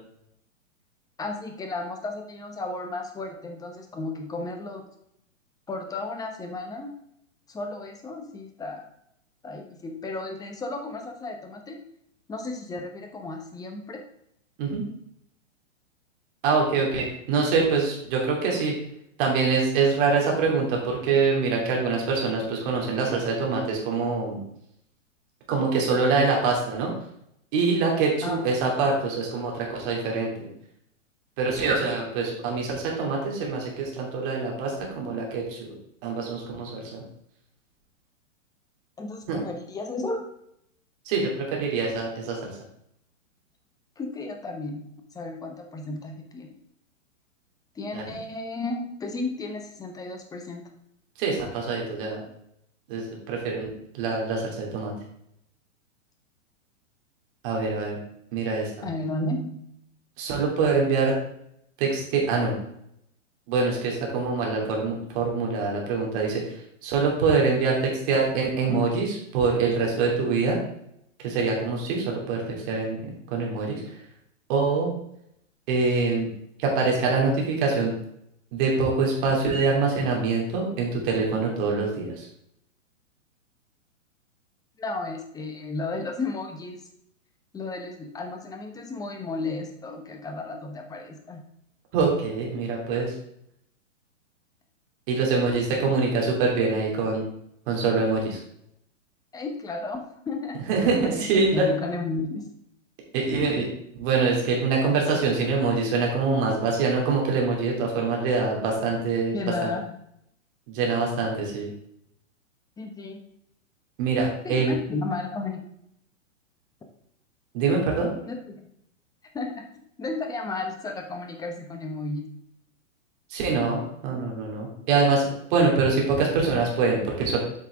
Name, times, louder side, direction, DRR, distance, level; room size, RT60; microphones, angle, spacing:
voice 1, 1.2-4.8 5.7-6.9 7.5-8.9 9.4-11.8 12.3-14.0 28.2-28.5 31.6-31.9 39.0-40.3 44.0-44.8 45.1-46.5 47.7-50.6 58.8-59.6 68.7-68.8 84.8-86.8 87.5-91.4 99.3-100.7 101.0-102.5 109.3-109.9 112.8-113.2 114.4-115.6 118.2-118.6 119.3-119.7 120.0-122.3, left 3 dB, 10° left, 4 dB, 0.9 m, -33 dB
voice 2, 16.4-18.7 19.2-24.4 25.5-26.9 27.5-30.5 31.4-35.7 36.0-37.0 39.3-39.4 41.0-42.5 47.9-48.0 51.2-52.2 52.9-53.7 53.9-54.9 57.4-58.0 58.3-58.7 60.2-61.1 61.8-62.5 63.5-66.5 66.8-70.6 71.2-73.0 73.3-73.8 74.5-74.9 75.7-76.3 76.6-77.9 78.5-82.3 91.9-93.1 95.1-97.3 97.7-98.4 100.7-101.7 103.1-103.7 103.9-109.7 110.7-111.7 114.0-114.7 117.5-118.1 123.3-127.4, right 4 dB, 40° right, -1 dB, 2.9 m, -24 dB
8.4 x 5.8 x 3.6 m, 0.74 s
figure-of-eight pair, 115°, 39 cm